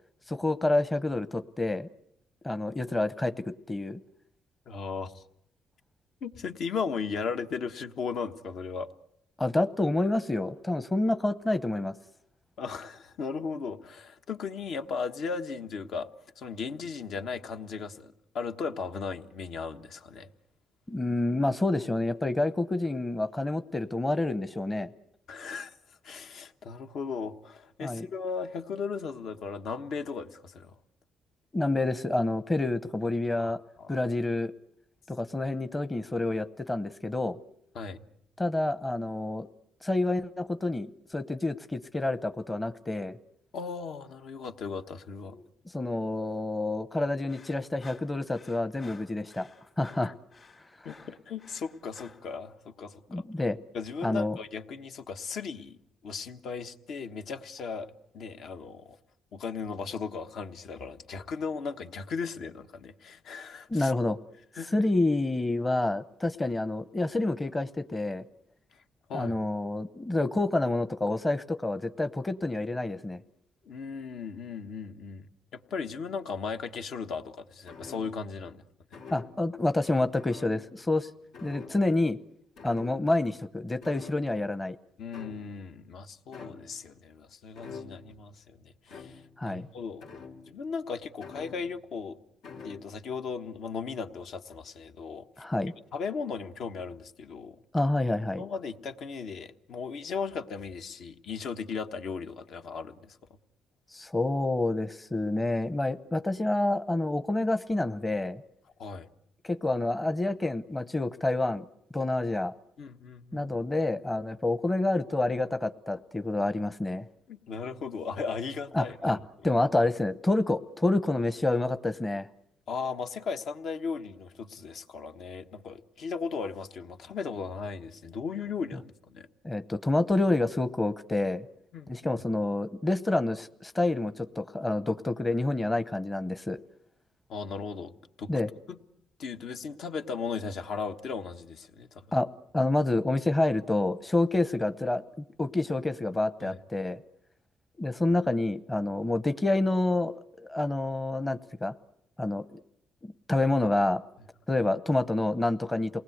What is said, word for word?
そこからひゃくドル取って、あの、奴らは帰ってくっていう。ああ。それって今もやられてる手法なんですか、それは。あ、だと思いますよ。多分そんな変わってないと思います。あ、なるほど。特にやっぱアジア人というか、その現地人じゃない感じがあるとやっぱ危ない目に遭うんですかね。うん、まあそうでしょうね。やっぱり外国人は金持ってると思われるんでしょうね。なるほど。え、はい。それはひゃくドル札だから南米とかですか、それは。南米です。あの、ペルーとかボリビア、ブラジルとかその辺に行った時にそれをやってたんですけど、はい。ただ、あの、幸いなことにそうやって銃突きつけられたことはなくて、ああ、なるほど。よかったよかった、それは。その、体中に散らしたひゃくドル札は全部無事でした。そっかそっか、そっかそっか。で、自分なんかはあの、逆にそっか、スリを心配して、めちゃくちゃね、あの、お金の場所とかは管理してたから、逆の、なんか逆ですね、なんかね。なるほど。スリは確かにあの、いや、スリも警戒してて、あはい。の、例えば高価なものとかお財布とかは絶対ポケットには入れないですね。うん、うん、うん、うん。やっぱり自分なんかは前掛けショルダーとかです。やっぱそういう感じなんですかね。あ、あ私も全く一緒です。そうし、で、常に、あの、もう前にしとく。絶対後ろにはやらない。うーん、まあそうですよね。まあそういう感じになりますよね。なはい。るほど。自分なんかは結構海外旅行っていうと、先ほど、まあ、飲みなんておっしゃってましたけど、はい。結構食べ物にも興味あるんですけど、あ、はいはいはい。今まで行った国でもう一番美味しかったのもいいですし、印象的だった料理とかってなんかあるんですか？そうですね。まあ、私は、あの、お米が好きなので、はい。結構、あの、アジア圏、まあ、中国、台湾、東南アジアうんなどで、あの、やっぱお米があるとありがたかったっていうことはありますね。うん。なるほど。あれ、ありがたい。あ、あ、でも、あとあれですね。トルコ。トルコの飯はうまかったですね。ああ、まあ世界三大料理の一つですからね。なんか聞いたことはありますけど、まあ食べたことはないですね。どういう料理なんですかね。えっと、トマト料理がすごく多くて、で、しかもその、レストランのススタイルもちょっとかあの独特で日本にはない感じなんです。ああ、なるほど。独で、特っていうと別に食べたものに対して払うっていうのは同じですよね、多分。あ、あの、まずお店入ると、ショーケースがずら、大きいショーケースがバーってあはい。って、で、その中に、あの、もう出来合いの、あの、なんていうか、あの、食べ物が、例えばトマトのなんとか煮と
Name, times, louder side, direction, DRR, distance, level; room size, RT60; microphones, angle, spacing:
voice 1, 0.3-1.9 2.4-4.0 9.4-11.9 20.9-24.9 27.8-28.1 31.5-33.6 33.9-34.5 35.1-37.4 38.4-39.5 39.8-43.2 45.3-45.4 45.7-49.5 49.8-50.1 53.1-53.6 54.0-54.4 63.7-64.2 64.7-68.2 69.1-73.2 79.1-81.1 81.4-82.2 82.6-84.8 89.4-89.7 95.4-95.7 97.7-98.4 103.9-108.4 109.4-111.6 111.9-112.5 113.3-117.0 118.7-119.2 119.4-122.3 129.4-131.4 131.9-136.6 138.3-138.5 142.1-142.3 142.5-145.0 145.4-147.0 147.8-151.7 152.2-152.6 153.0-154.0 154.5-156.0, left 2 dB, 15° left, 11 dB, 0.9 m, -28 dB
voice 2, 4.7-5.2 6.2-8.9 12.6-16.1 16.4-20.3 25.3-25.7 26.0-30.7 33.4-34.0 37.7-38.0 43.5-45.4 50.0-50.1 50.8-53.2 53.7-55.8 56.0-59.0 59.3-63.9 64.5-64.7 69.1-69.4 73.6-78.6 85.0-88.6 88.9-90.0 90.5-92.2 92.6-95.3 95.9-97.6 98.4-103.2 108.8-109.1 112.8-113.5 117.3-119.2 122.7-129.3 131.7-131.9 137.3-137.9 138.2-138.3 138.7-138.8 139.2-142.1 146.4-146.6, left 5 dB, 70° left, 7 dB, 1.3 m, -36 dB
sound 1, 47.3-52.3, left 4 dB, 45° left, 3.0 m, -54 dB
sound 2, 77.7-78.4 78.9-79.5 80.1-81.0 81.3-82.0 82.6-83.5 83.8-84.6 85.1-85.7 86.3-86.8 87.5-88.2 88.9-89.4 90.0-90.7 91.2-91.9 92.4-92.9, left 5 dB, 90° left, 3.4 m, -46 dB
28.5 x 19.5 x 8.0 m, 0.78 s
cardioid pair, 90°, 0 cm